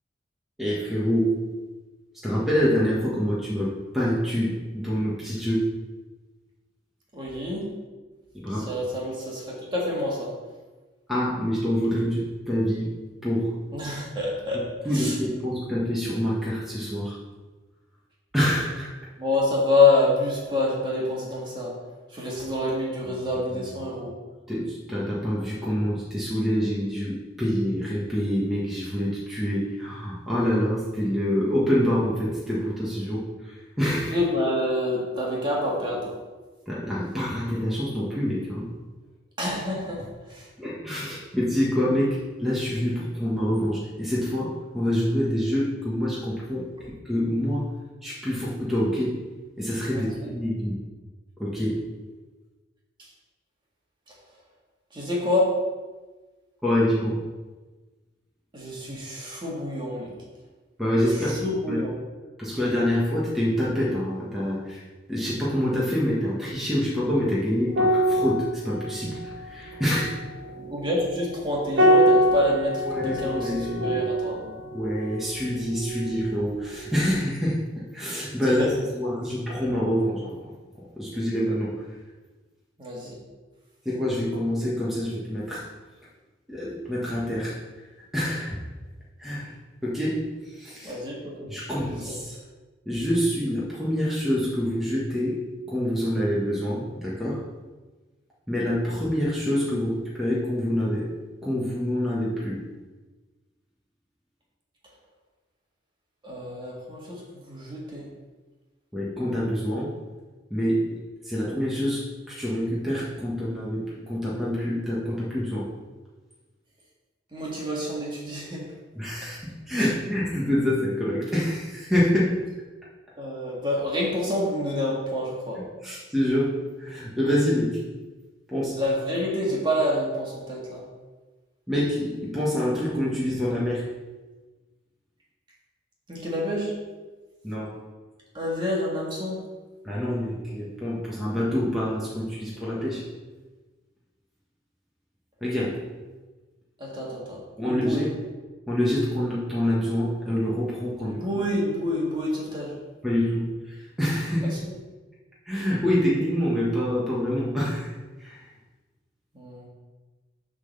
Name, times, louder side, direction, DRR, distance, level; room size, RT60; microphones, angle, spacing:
voice 1, 0.6-1.5 2.1-5.8 8.3-8.7 11.1-13.0 13.2-13.7 14.8-17.2 18.3-18.9 24.5-34.2 36.7-38.7 40.6-46.7 47.0-47.7 48.0-49.3 49.6-50.8 51.4-51.9 56.6-57.3 60.8-61.9 62.4-64.8 65.1-70.2 72.8-74.2 74.7-80.5 81.0-81.9 83.8-85.7 86.5-87.6 88.1-88.6 89.2-89.5 89.8-91.0 91.5-92.4 92.8-97.4 98.5-101.1 101.4-102.6 108.9-110.0 110.5-115.7 118.9-122.4 125.5-127.8 128.5-128.8 131.7-133.9 137.4-137.8 139.8-143.1 145.4-145.9 147.6-148.1 148.7-151.2 153.0-154.5 155.4-158.5, equal, ahead, -8 dB, 1.4 m, -26 dB
voice 2, 7.1-7.7 8.7-10.3 13.7-14.6 14.9-15.1 19.2-21.7 22.1-24.1 34.1-36.1 39.4-40.0 40.3-40.5 49.9-50.1 54.9-55.5 58.5-60.1 61.3-61.9 70.5-74.5 78.4-78.7 82.8-83.2 90.8-91.5 91.9-92.1 106.2-108.1 117.3-118.7 119.7-119.9 123.2-125.6 128.8-130.8 136.1-136.7 138.3-139.4 146.8-147.4 147.7-148.1 151.0-152.7 159.3-159.7, left 1 dB, 25° right, -4 dB, 2.0 m, -27 dB
sound 1, 67.7-76.4 76.7-76.9, right 1 dB, 85° right, 0.8 m, -25 dB
7.4 x 3.9 x 6.6 m, 1.3 s
head